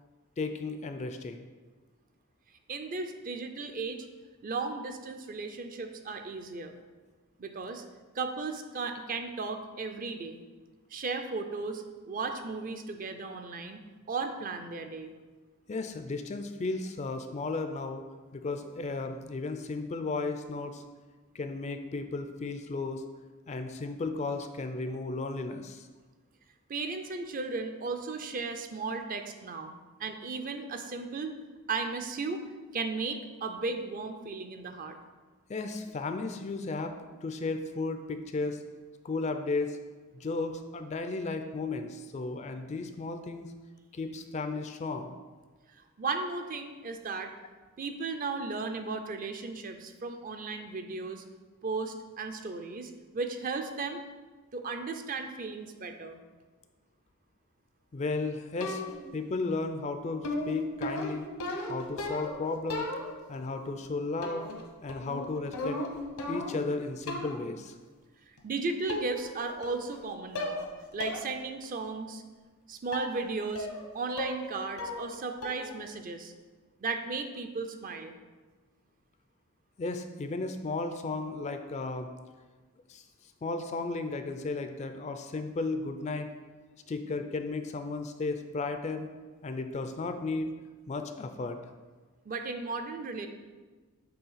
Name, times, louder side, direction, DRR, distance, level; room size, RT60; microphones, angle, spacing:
voice 1, 0.4-1.5 15.7-18.0 18.3-20.8 21.3-23.0 23.5-25.9 35.5-38.6 39.0-39.8 40.1-43.5 43.9-45.2 57.9-58.8 59.1-61.3 61.7-62.9 63.3-64.5 64.8-65.8 66.3-67.7 79.8-82.1 82.9-83.0 83.4-86.3 86.9-89.1 89.4-90.6 90.9-91.6, left 3 dB, 30° left, 7 dB, 0.3 m, -34 dB
voice 2, 2.7-4.0 4.4-6.7 7.4-7.8 8.1-10.4 10.9-13.8 14.1-15.1 26.7-29.7 30.0-31.3 31.7-32.4 32.7-35.0 45.8-47.3 47.8-51.2 51.6-54.0 54.5-56.2 68.4-70.7 70.9-72.2 72.7-73.7 73.9-76.3 76.8-78.1 92.3-93.3, right 4 dB, 40° right, 6 dB, 0.4 m, -35 dB
sound 1, 58.6-59.2 60.2-62.4 62.7-63.4 64.2-64.6 64.9-66.7 67.1-67.4 68.4-68.5 68.9-69.4 69.6-70.0 70.3-70.7 71.0-71.2 71.6-71.7 72.9-73.1 73.5-73.9 74.2-74.5 74.8-75.1 75.4-75.8, left 1 dB, 80° left, 1.0 m, -36 dB
6.9 x 3.2 x 5.6 m, 1.3 s
head